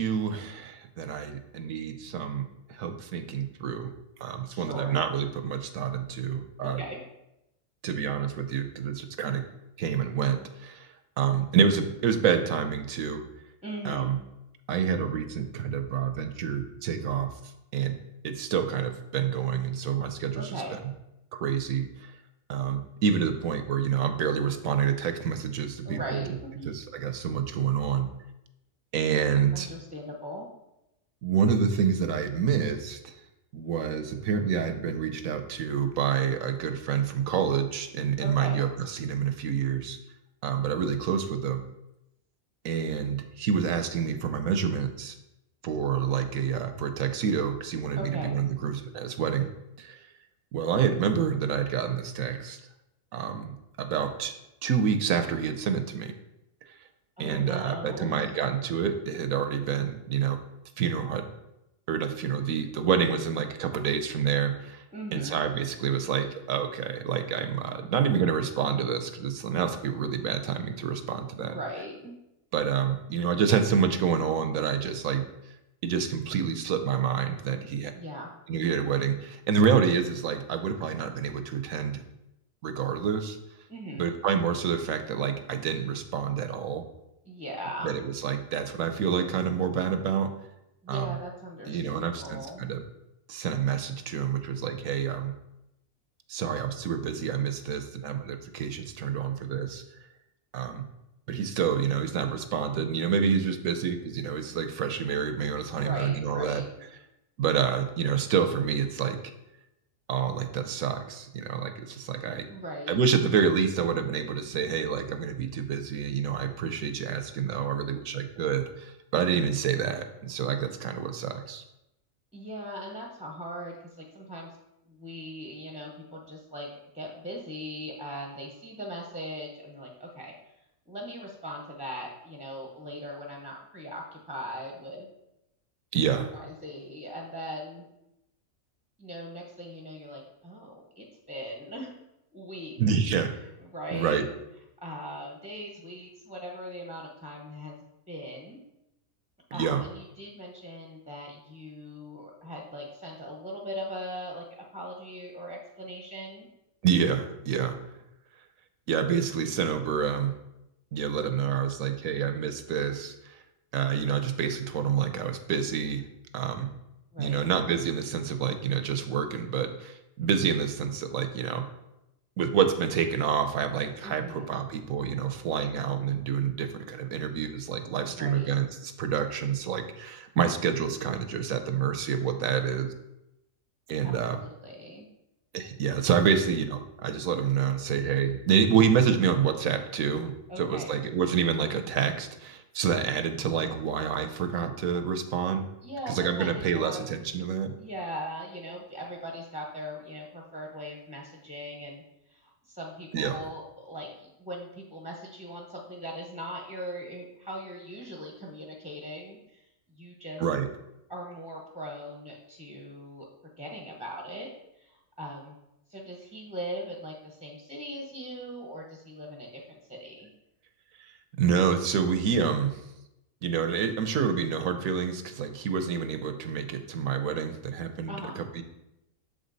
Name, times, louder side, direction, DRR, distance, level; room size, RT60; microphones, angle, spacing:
voice 1, 0.0-3.9 4.2-6.8 7.8-9.4 9.8-10.9 11.2-13.3 13.8-14.2 14.7-17.3 17.7-18.0 18.2-20.6 21.3-22.1 22.5-26.2 26.6-28.1 28.9-29.7 31.2-33.1 33.5-40.0 40.4-41.6 42.6-45.2 45.6-49.5 49.8-50.0 50.5-52.6 53.1-54.4 54.6-56.1 57.2-60.4 60.8-61.3 61.9-64.8 65.1-71.6 72.5-75.2 75.8-77.9 78.5-82.0 82.6-83.4 84.0-86.8 87.8-90.3 90.9-91.1 91.7-92.8 93.3-95.4 96.3-99.8 100.5-100.8 101.3-106.6 107.4-109.2 110.1-112.5 112.9-121.6 135.9-136.3 142.8-143.3 143.9-144.2 149.5-149.8 156.8-157.8 158.9-160.3 160.9-163.4 163.7-166.1 166.3-166.7 167.2-171.7 172.4-182.9 183.9-184.4 185.5-195.7 196.1-197.7 203.1-203.4 210.4-210.7 221.4-222.8 223.4-228.6, right 7 dB, 80° right, 8 dB, 1.1 m, -28 dB
voice 2, 4.5-5.0 6.6-7.0 13.6-14.1 20.3-20.8 25.8-26.8 29.5-30.5 38.2-38.6 47.9-48.4 57.2-58.4 64.9-65.4 71.4-72.2 77.9-78.3 83.7-84.1 87.3-87.9 90.8-92.6 105.8-106.7 112.5-113.0 122.3-124.6 124.8-126.7 126.9-135.1 136.3-137.9 139.0-141.9 142.3-142.8 143.6-144.2 144.8-147.8 148.1-148.6 149.5-156.5 167.1-167.4 174.0-174.5 178.0-178.5 184.0-185.1 190.5-191.0 195.8-197.2 197.8-210.4 211.1-214.5 214.8-215.6 215.9-220.3 228.1-228.4, equal, 5° right, -1 dB, 0.6 m, -39 dB
6.9 x 5.1 x 3.9 m, 0.88 s
omnidirectional pair, 1.5 m